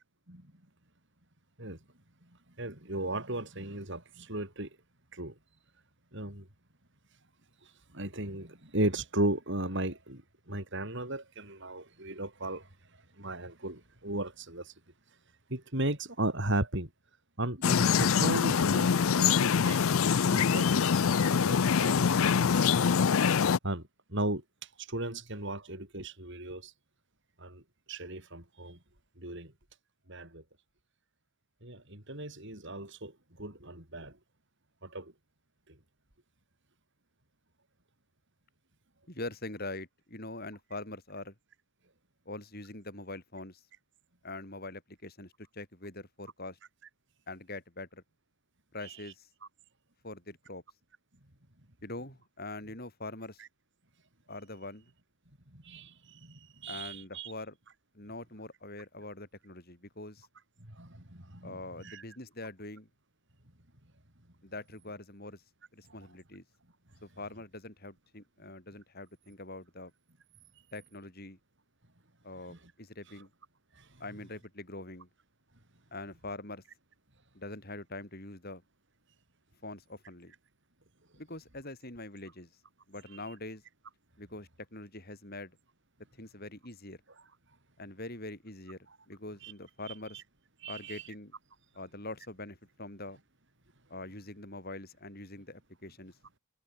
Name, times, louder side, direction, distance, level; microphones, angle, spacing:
voice 1, 2.6-4.7 5.1-5.3 6.1-6.5 7.9-12.7 13.2-14.7 15.5-16.9 17.4-19.8 20.1-22.7 23.6-24.4 24.8-26.7 27.4-27.6 27.9-28.8 29.2-29.5 30.1-30.4 31.6-34.2 34.8-35.1 48.9-49.0 55.5-57.3 60.6-61.6 61.8-62.0 72.5-72.6 73.8-73.9 89.4-89.5 90.6-91.0, right 1 dB, 55° right, 5.9 m, -36 dB
sound 1, 17.6-23.6, left 6 dB, 65° left, 0.5 m, -25 dB
voice 2, 39.1-41.3 42.3-43.6 44.2-46.6 47.3-48.0 48.7-49.3 50.0-50.6 51.8-53.4 54.3-54.9 56.7-57.6 57.9-60.3 61.4-62.9 64.4-65.4 65.7-66.4 67.0-69.9 70.7-71.4 72.2-73.3 74.0-75.1 75.9-76.6 77.3-78.6 79.6-80.3 81.2-82.5 82.9-83.6 84.2-85.6 86.1-87.0 87.8-88.8 89.1-90.2 90.7-91.3 91.7-93.2 93.9-96.1, left 2 dB, 45° left, 7.1 m, -43 dB
head